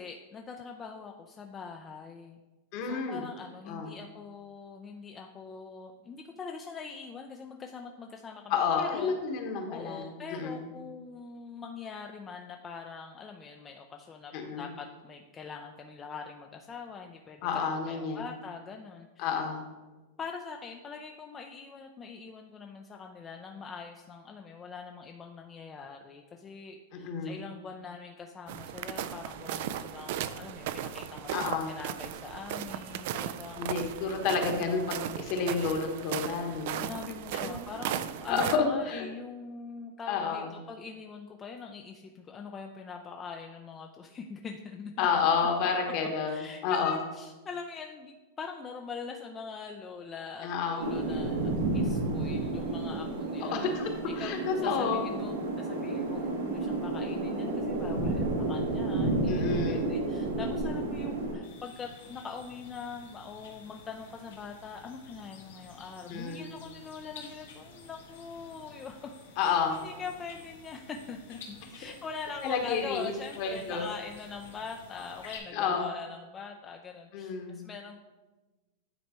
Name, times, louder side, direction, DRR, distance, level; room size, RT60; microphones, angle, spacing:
voice 1, 0.0-2.4 2.8-9.1 9.7-19.3 20.2-34.8 36.4-45.1 45.6-45.9 46.2-53.8 54.2-69.1 69.4-78.0, left 5 dB, 20° left, 3 dB, 0.4 m, -43 dB
voice 2, 2.7-3.2 3.7-3.9 8.5-10.7 14.3-14.6 17.4-18.3 19.2-19.6 26.9-27.4 31.3-31.7 33.6-36.8 37.4-37.5 38.3-39.1 40.1-40.5 45.0-47.0 50.4-50.9 53.4-55.0 59.3-59.9 66.1-66.5 69.4-69.8 72.4-73.9 75.5-75.9 77.1-77.6, left 5 dB, 45° left, 3 dB, 1.3 m, -30 dB
sound 1, 28.5-38.6, right 10 dB, 60° right, 0.3 m, -36 dB
sound 2, 50.8-61.4, right 2 dB, 90° right, 1.4 m, -31 dB
sound 3, 61.4-75.4, left 4 dB, 85° left, 1.7 m, -51 dB
9.4 x 3.3 x 4.3 m, 1.2 s
supercardioid pair, 145°, 0 cm